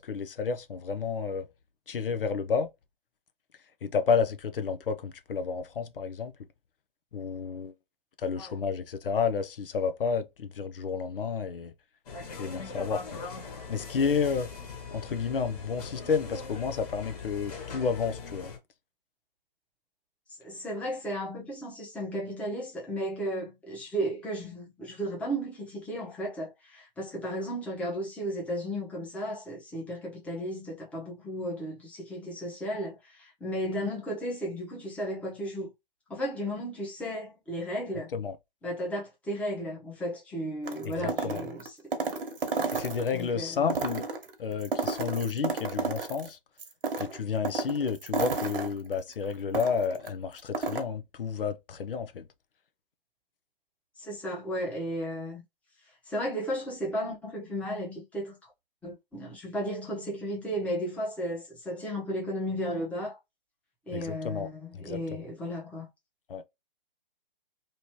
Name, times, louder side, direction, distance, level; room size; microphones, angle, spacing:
voice 1, 0.0-1.5 1.9-2.7 3.8-6.3 7.1-7.7 8.2-11.7 12.4-13.1 13.7-14.5 14.9-18.5 38.1-38.3 40.8-41.4 42.7-44.1 44.4-46.4 47.0-52.2 63.9-64.5 64.7-65.2 66.3-66.4, left 5 dB, 70° left, 0.6 m, -31 dB
sound 1, 12.1-18.6, left 4 dB, 40° left, 1.5 m, -41 dB
voice 2, 20.4-35.7 36.1-38.1 38.6-41.7 43.1-43.7 54.0-55.4 56.0-58.4 58.8-63.2 63.9-65.9, equal, 5° left, 0.9 m, -34 dB
sound 2, 40.6-43.2 43.6-46.3 46.6-50.1 50.4-50.8, right 4 dB, 65° right, 1.1 m, -32 dB
3.0 x 2.7 x 2.9 m
hypercardioid pair, 140°, 29 cm